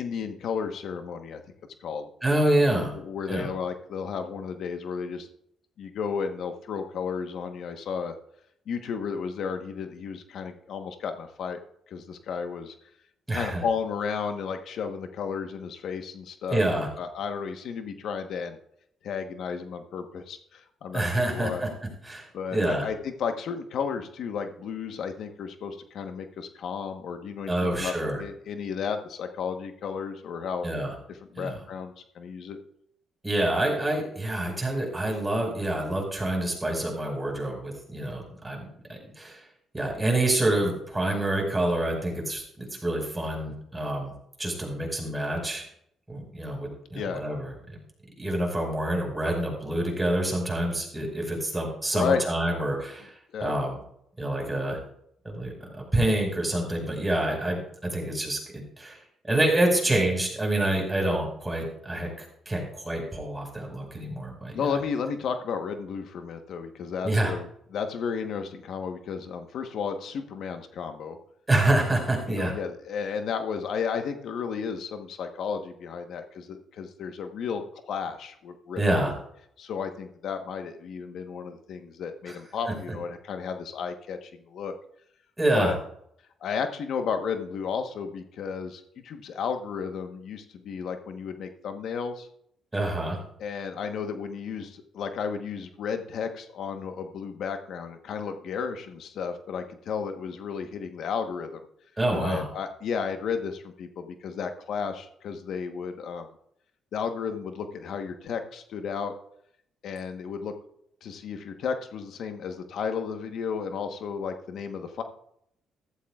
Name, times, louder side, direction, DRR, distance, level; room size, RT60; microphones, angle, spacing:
voice 1, 0.0-1.4 1.8-2.1 2.9-5.3 5.8-8.1 8.7-11.6 11.9-12.7 13.3-16.6 17.0-18.6 19.0-21.6 22.3-30.7 31.1-32.6 46.9-47.2 51.9-52.2 53.3-53.5 61.0-61.2 64.5-71.2 72.3-79.1 79.6-84.7 85.5-85.8 86.4-92.3 93.4-101.6 102.1-106.3 106.9-109.1 109.8-110.5 111.0-115.0, left 6 dB, 70° left, 7 dB, 1.1 m, -33 dB
voice 2, 2.2-2.9 3.3-3.5 13.3-13.6 16.5-16.9 20.9-21.7 22.0-22.2 22.5-22.8 27.5-28.2 30.6-30.9 31.4-31.6 33.2-39.4 39.7-44.1 44.4-45.6 46.1-47.5 48.2-53.1 53.4-53.8 54.2-54.8 55.2-58.4 58.8-59.0 59.2-64.7 67.0-67.3 71.5-72.5 78.8-79.1 82.3-82.4 85.4-85.7 92.7-93.2 102.0-102.5, right 1 dB, 15° right, 0 dB, 5.0 m, -27 dB
14.5 x 13.0 x 2.4 m, 0.72 s
cardioid pair, 90°, 0 cm